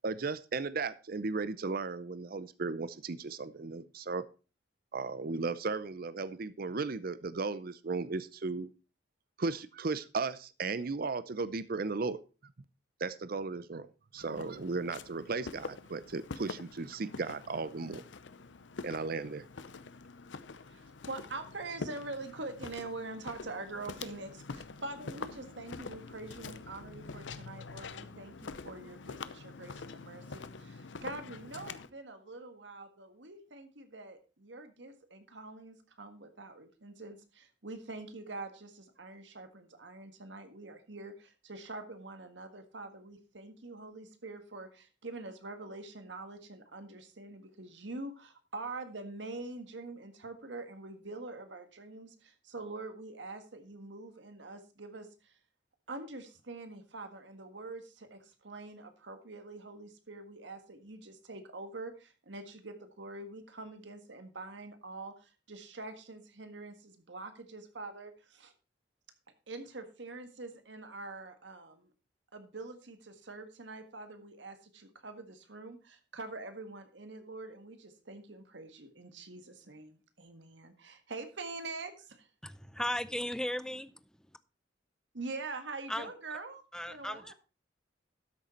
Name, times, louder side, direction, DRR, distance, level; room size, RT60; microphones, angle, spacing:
voice 1, 0.0-4.2 4.9-8.7 9.4-12.2 13.0-13.9 14.1-18.0 18.8-19.4, right 4 dB, 55° right, 15 dB, 0.6 m, -35 dB
Walk footsteps, 14.2-31.9, left 4 dB, 85° left, 0.7 m, -46 dB
voice 2, 20.7-55.4 55.9-68.5 69.5-71.9 72.3-82.3 85.1-86.6 86.9-87.3, right 3 dB, 75° right, 8 dB, 1.7 m, -45 dB
voice 3, 82.4-83.9 85.9-86.1 86.7-87.3, left 1 dB, 5° left, 14 dB, 0.5 m, -36 dB
12.5 x 6.7 x 4.3 m, 0.33 s
head